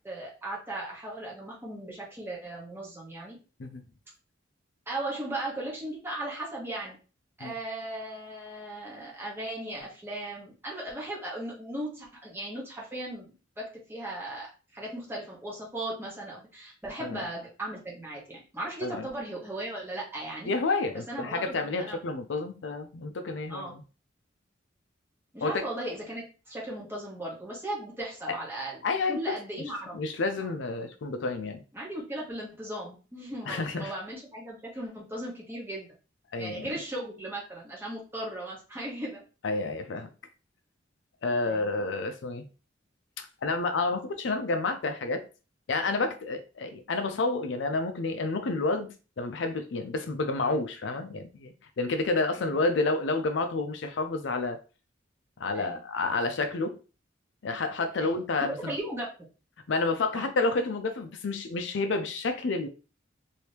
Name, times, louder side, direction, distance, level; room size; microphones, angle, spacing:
voice 1, 0.0-3.4 4.9-7.0 7.4-20.5 21.1-22.0 23.5-23.7 25.3-28.8 29.1-30.0 30.4-30.5 31.7-35.9 36.4-39.2 41.5-41.7 52.4-52.6 55.5-55.8 58.0-58.2 58.6-59.1 60.1-60.3, right 1 dB, 10° right, 1.1 m, -37 dB
voice 2, 20.5-23.8 25.4-25.6 28.3-28.4 28.8-29.2 29.9-31.6 33.5-33.9 36.3-36.7 39.4-40.1 41.2-42.5 43.2-45.2 45.7-54.6 55.4-56.8 57.4-58.7 59.7-62.7, left 3 dB, 70° left, 0.5 m, -30 dB
3.0 x 2.7 x 3.2 m
head